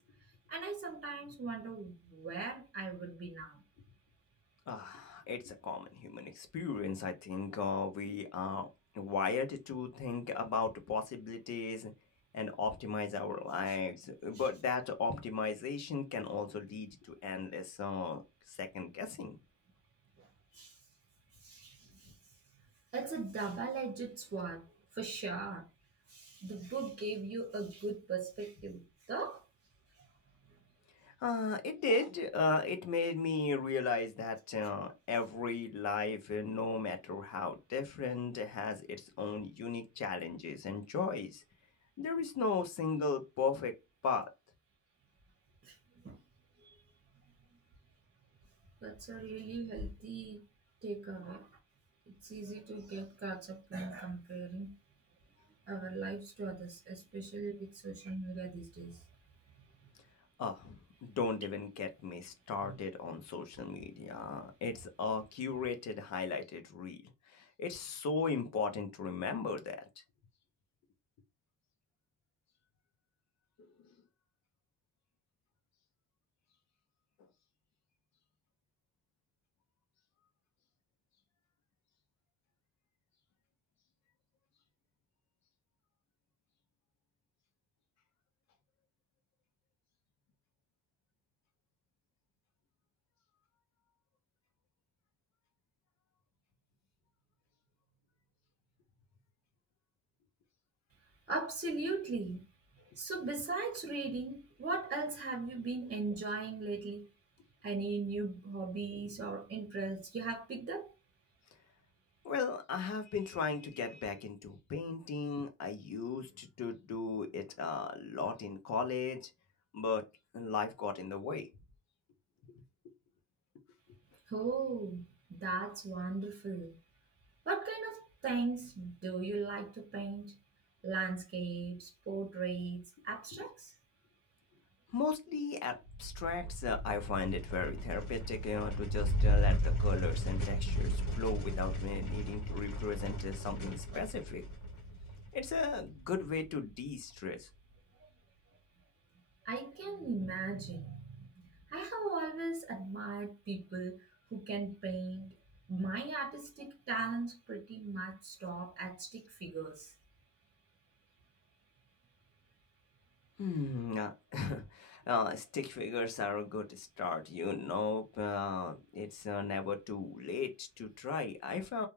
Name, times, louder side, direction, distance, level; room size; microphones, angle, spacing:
voice 1, 0.5-3.6 13.7-13.8 14.3-14.5 20.2-20.3 20.5-20.8 21.4-22.1 22.9-24.7 24.9-25.7 26.1-29.4 31.9-32.0 45.6-45.8 46.0-46.2 46.6-46.7 48.8-50.4 50.8-51.5 52.1-54.7 55.7-59.0 62.6-62.8 101.3-102.4 103.0-107.1 107.6-110.9 124.3-126.8 127.5-130.3 130.8-133.7 143.9-144.0 149.4-155.3 155.7-159.9, right 3 dB, 35° right, 0.8 m, -39 dB
voice 2, 4.7-8.7 8.9-11.9 12.3-18.2 18.5-19.4 31.1-41.4 42.0-43.7 44.0-44.3 60.4-67.0 67.3-69.8 73.6-73.7 112.2-119.3 119.7-120.0 120.3-121.5 133.3-133.5 134.9-144.4 145.3-147.5 163.4-171.9, left 5 dB, 65° left, 0.7 m, -36 dB
sound 1, 135.9-146.5, equal, 85° left, 1.0 m, -34 dB
2.2 x 2.2 x 3.1 m
cardioid pair, 90°, 30 cm